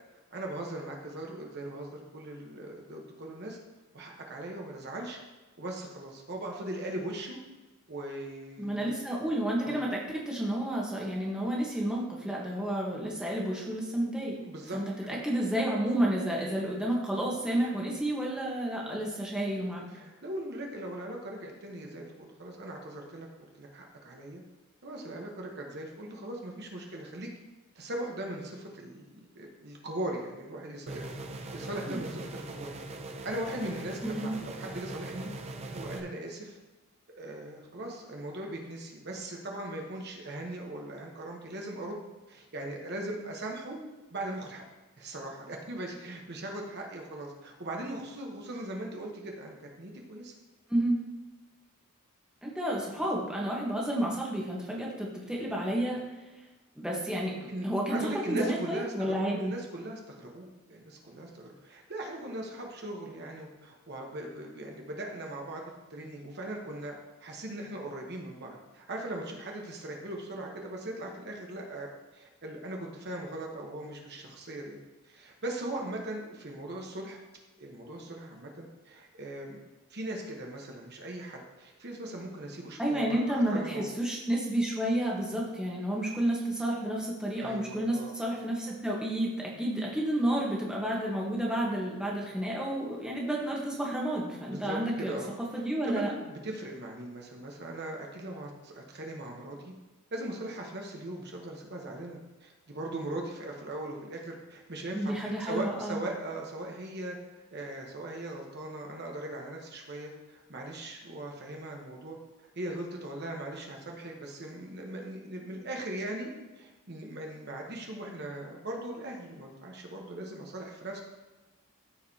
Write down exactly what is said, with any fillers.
أنا باهزر معاك هزار زي ما باهزر كل ال ضد كل الناس، وحقك عليَّ وما تزعلش وبس خلاص، هو بقى فضل قالب وشه و ما أنا لسه هاقول، هو أنت كده ما آه. اتأكدتش إن هو ص يعني إن هو نسي الموقف، لأ ده هو لسه قالب وشه ولسه متضايق، فأنت بالضبط كده. بتتأكد إزاي عمومًا إذا إذا اللي قدامك خلاص سامح ونسي والّا لأ لسه شايل ومعبّي؟ لو الرج لو العلاقة رجعت تاني زي الفل خلاص أنا اعتذرت لك وقُلت لك حقك عليَّ، خلاص العلاقة رجعت زي الفل خلاص ما فيش مشكلة، خلّيك التسامح ده من صفة ال الكبار يعني الواحد يص يصالح ده من صفة الكبار. أنا واحد من الناس لمّا اهم. لو حد جه صالحني وقال لي أنا آسف آآ خلاص الموضوع بيتنسي، بس طبعًا ما يكونش أهَنّي والّا أهان كرامتي، لازم أرُد، يعني لازم أسامحه بعد ما آخُد حقي الصراحة، يعني مش مش هاخُد حقي وخلاص. وبعدين وخصوصًا خصوصًا زي ما أنتِ قُلتِ كده، أنا كانت نيّتي كويسة. اهم. أنت صحاب، أنا واحد باهزر مع صاحبي، فأنت فجأة بت بتقلب عليَّ، بس يعني هو كان عايز أقول لِك صاحبك من الناس زمان كلّها طيب والّا استغربوه، عادي؟ الناس كلّها استغربوه، يعني الناس كلّها استغربوا. لأ إحنا كنا أصحاب شُغل يعني وب ب يعني بدأنا مع بعض الtraining وفعلًا كنا حاسين إن إحنا قريبين من بعض. عارفة لمّا تشوفي حد تستريحي له بسرعة كده، بس يطلع في الآخر لأ، ال أنا كنت فاهم غلط أو هو مش بالشخصية دي. بس هو عامةً في موضوع الصُلح، الموضوع الصُلح عامةً آمم، في ناس كده مثلًا مش أي حد، في ناس مثلًا ممكن أسيبه أيوه، شوية يعني أنت ما أكرّمه. بتحسّوش نسبي شوية بالضبط، يعني إن هو مش كل الناس بتتصالح بنفس الطريقة ومش كل الناس أيوه، بتتصالح في نفس التوقيت، أكيد أكيد النار بتبقى بعد موجودة بعد ال بعد الخناقة ويعني تبات نار تصبح رماد، فأنت بالضبط عندك كده آه. الثقافة دي والّا لأ؟ وكمان بتفرق مع مين مثلًا، مثلًا أنا أكيد لو هات هاتخانق مع مراتي لازم أصالحها في نفس اليوم، مش هافضل أسيبها زعلانة، دي برضه مراتي في في الأول وفي الآخر، مش هينفع دي حاجة حلوة سواء آه، سواء آه، سواء هي آآ، سواء هي غلطانة أنا أقدر آجي على نفسي شوية، معلش وأفهّمها الموضوع، هي غلطت أقول لها معلش هاسامحِك بس م م من الآخر يعني ن ما نعدّيش يوم وإحنا برضه الأهل ما ينفعش برضه لازم أصالح في نفس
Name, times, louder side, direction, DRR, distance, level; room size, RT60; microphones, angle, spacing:
voice 1, 0.3-3.6 3.9-5.2 5.6-7.4 7.9-8.9 9.6-9.8 14.4-14.8 15.1-15.2 19.9-23.3 23.6-24.4 24.8-27.3 27.7-29.1 29.3-32.7 33.2-35.3 35.7-36.6 37.2-43.8 44.1-44.6 45.0-50.3 57.5-65.6 65.9-74.8 75.0-77.2 77.6-79.6 79.9-83.9 87.4-88.1 94.5-95.3 95.5-99.7 100.1-107.2 107.5-112.2 112.5-116.3 116.6-121.0, right 1 dB, 50° right, 0 dB, 1.2 m, -39 dB
voice 2, 8.6-14.3 14.7-19.8 31.9-32.0 34.0-34.3 50.7-51.0 52.4-56.0 56.8-59.5 82.8-95.2 95.5-96.1 104.9-106.0, right 1 dB, 5° right, -4 dB, 1.3 m, -31 dB
sound 1, 30.9-36.0, right 2 dB, 30° right, 0.6 m, -41 dB
14.0 x 4.9 x 2.9 m, 1.1 s
head